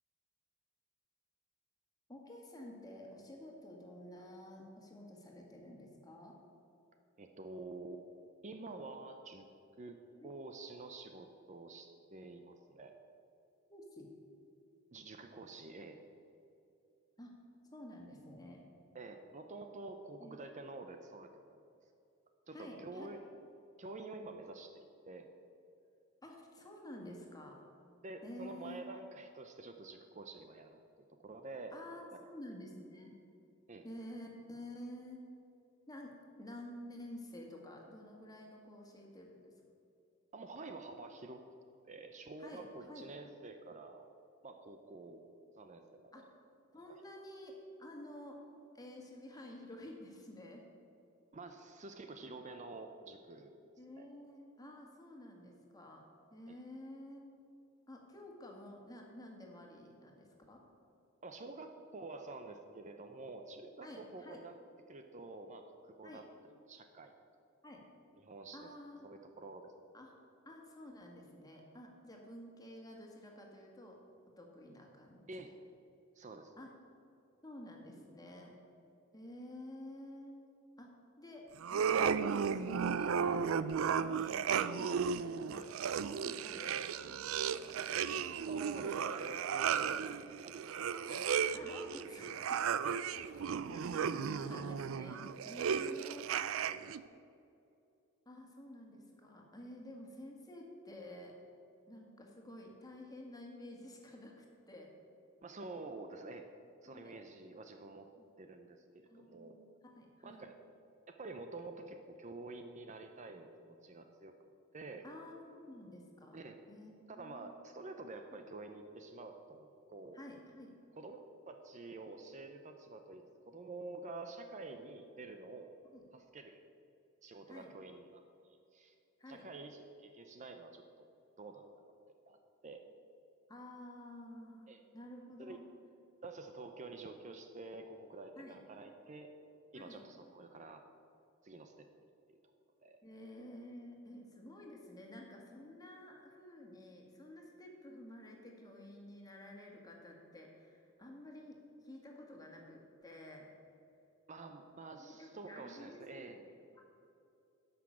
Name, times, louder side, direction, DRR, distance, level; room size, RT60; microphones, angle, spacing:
voice 1, 2.1-6.4 10.2-10.3 13.7-14.1 17.2-17.3 17.7-18.6 20.2-20.4 22.5-23.2 26.2-27.6 28.2-28.8 31.7-33.1 33.8-35.2 35.9-39.5 42.4-43.1 46.1-46.3 46.7-48.4 48.7-50.6 53.8-56.0 56.3-57.4 57.9-60.6 63.8-64.4 66.0-66.2 67.6-67.8 68.5-69.1 69.9-70.1 70.5-74.0 74.4-75.5 76.6-76.7 77.4-78.6 79.1-80.4 80.8-80.9 81.2-83.6 83.9-85.1 85.5-88.0 91.1-91.2 91.5-92.7 93.1-93.3 93.5-96.7 98.3-101.3 101.9-104.9 106.9-107.2 108.1-108.3 109.1-110.5 115.0-116.4 116.7-117.5 118.3-118.4 120.1-120.7 125.9-126.0 127.5-127.7 129.2-129.5 133.5-135.6 138.4-138.6 139.7-140.0 143.0-153.5 154.9-156.4 156.7-156.8, left 1 dB, 20° left, 0 dB, 1.8 m, -51 dB
voice 2, 7.2-8.0 8.4-9.5 9.8-12.9 14.9-16.0 18.9-21.6 22.5-23.2 23.8-25.3 28.0-30.8 31.2-31.7 32.1-32.3 33.7-33.8 40.3-41.4 41.9-44.0 44.4-45.2 45.6-46.1 51.3-53.6 54.0-54.1 56.5-56.6 61.2-64.5 64.9-66.2 66.7-67.2 68.2-68.7 69.0-69.7 75.3-75.5 76.2-76.5 88.1-90.9 92.8-93.0 95.7-95.8 96.6-96.8 97.1-97.2 105.4-106.4 106.8-108.1 108.4-109.5 110.2-110.5 111.1-114.3 114.7-115.0 116.3-116.6 117.1-120.2 121.0-125.7 126.1-126.6 127.2-128.2 128.7-129.0 129.3-131.1 131.4-131.9 132.3-132.4 132.6-132.8 134.7-134.8 135.4-135.6 136.2-139.3 139.7-140.8 141.4-141.9 142.3-142.4 142.8-143.0 154.3-156.4, right 3 dB, 35° right, 6 dB, 0.6 m, -49 dB
sound 1, 81.6-97.0, right 7 dB, 80° right, 0.4 m, -35 dB
11.0 x 6.1 x 8.5 m, 2.6 s
head